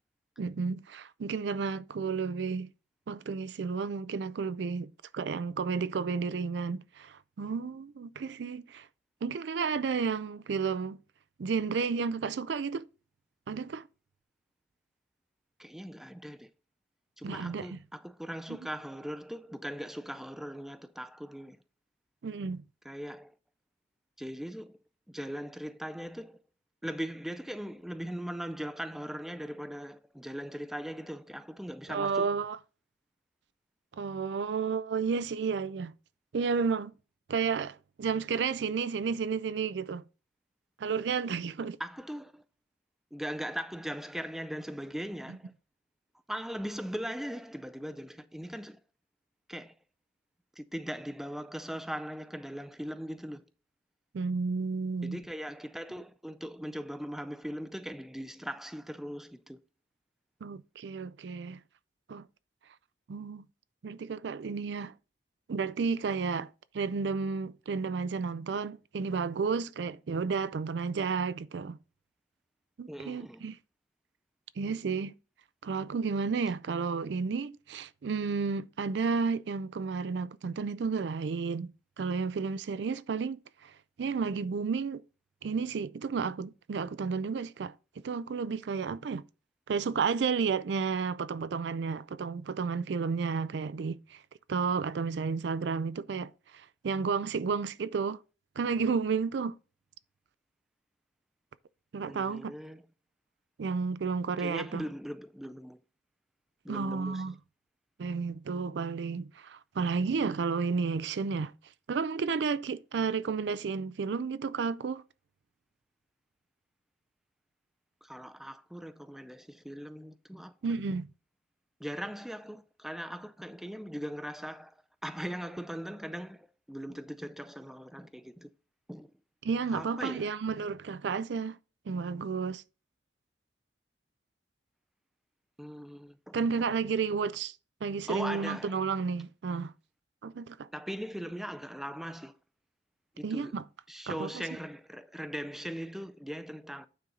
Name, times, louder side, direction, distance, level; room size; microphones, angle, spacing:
voice 1, 0.4-2.7 3.1-8.9 9.2-11.0 11.4-12.9 13.5-13.9 17.2-17.8 18.5-18.6 22.2-22.6 31.9-32.6 33.9-35.9 36.3-36.9 37.3-40.0 40.8-41.8 54.1-55.2 60.4-61.6 62.1-62.3 63.1-63.5 63.8-64.9 65.5-71.8 72.8-73.5 74.6-75.1 75.6-81.7 82.0-83.7 84.0-85.0 85.4-87.7 88.0-89.2 89.7-94.2 94.5-98.2 98.6-99.6 101.9-102.5 103.6-104.9 106.7-107.4 108.0-111.5 111.9-115.0 120.6-121.1 129.4-131.6 131.9-132.6 136.3-137.6 137.8-139.7 140.2-140.7 143.2-143.6 144.1-144.4, right 5 dB, 70° right, 0.4 m, -32 dB
voice 2, 15.6-16.5 17.2-21.6 22.8-23.3 24.2-24.8 25.1-26.4 26.8-32.3 41.8-42.4 43.1-45.5 46.3-48.8 49.5-49.7 50.6-53.4 55.0-59.6 72.9-73.5 102.0-102.8 104.4-105.8 106.6-107.2 118.0-120.5 121.8-124.7 125.0-128.5 128.9-129.1 129.7-130.3 130.6-130.7 135.6-136.4 138.1-138.8 140.7-142.3 143.2-143.6 143.9-146.9, equal, ahead, 0.4 m, -39 dB
9.3 x 3.9 x 4.2 m
head